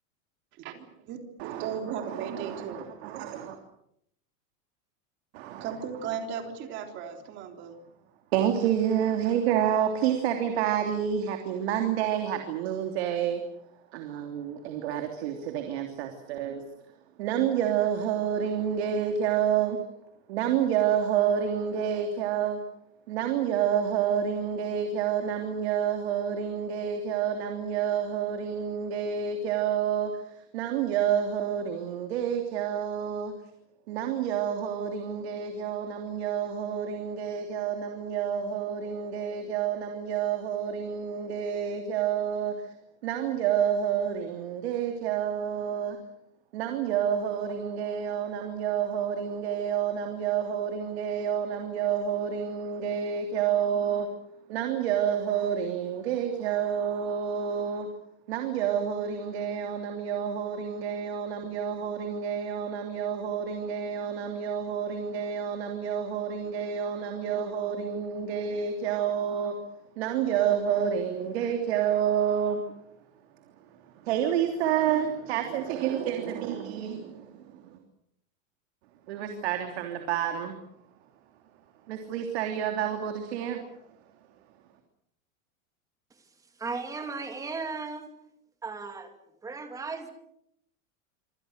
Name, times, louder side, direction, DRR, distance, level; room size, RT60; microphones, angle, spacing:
voice 1, 0.5-2.8 5.6-7.8, right 7 dB, 25° right, 5 dB, 3.5 m, -36 dB
voice 2, 2.0-3.6 5.3-5.7 8.3-13.4 13.9-16.6 17.2-19.8 20.3-22.6 23.1-30.1 30.5-33.3 33.9-42.7 43.0-46.0 46.5-54.1 54.5-57.9 58.3-69.5 70.0-72.6 74.0-77.8 79.1-80.6 81.9-83.7, right 8 dB, 50° right, 5 dB, 3.2 m, -29 dB
voice 3, 86.6-88.1 88.6-89.1 89.4-90.1, right 4 dB, 10° right, 6 dB, 2.5 m, -35 dB
26.5 x 26.0 x 6.6 m, 0.74 s
supercardioid pair, 175°, 41 cm